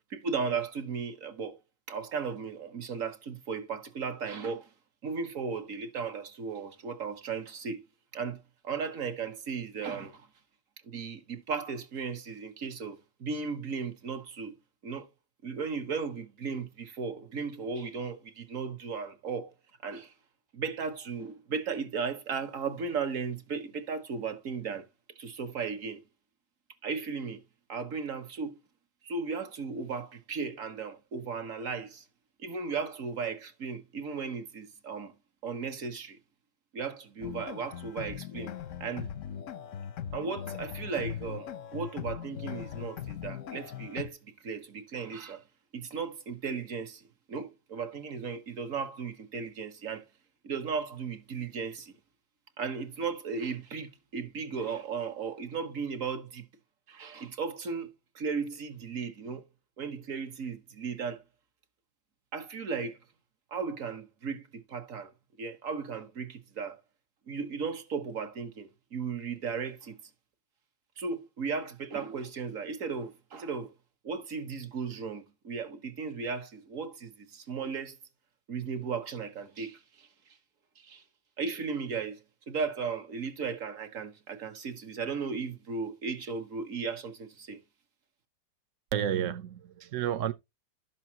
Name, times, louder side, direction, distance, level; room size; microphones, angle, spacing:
voice 1, 0.1-1.6 1.9-4.7 5.0-7.8 8.1-10.3 10.9-14.5 14.8-15.1 15.4-19.5 19.8-20.1 20.5-24.9 25.1-26.0 26.8-27.4 27.7-28.6 29.0-32.0 32.4-35.1 35.4-36.2 36.7-38.5 38.8-39.1 40.1-45.4 45.7-50.0 50.4-51.9 52.6-56.5 56.9-59.4 59.8-61.2 62.3-63.0 63.5-65.1 65.4-66.8 67.3-70.0 71.0-73.7 74.0-78.0 78.5-80.1 80.8-81.0 81.4-82.2 82.5-87.6, right 5 dB, 45° right, 1.5 m, -36 dB
sound 1, 37.2-44.1, left 9 dB, 60° left, 0.8 m, -40 dB
voice 2, 88.9-90.3, right 10 dB, 60° right, 0.8 m, -31 dB
12.0 x 7.4 x 2.8 m
omnidirectional pair, 2.0 m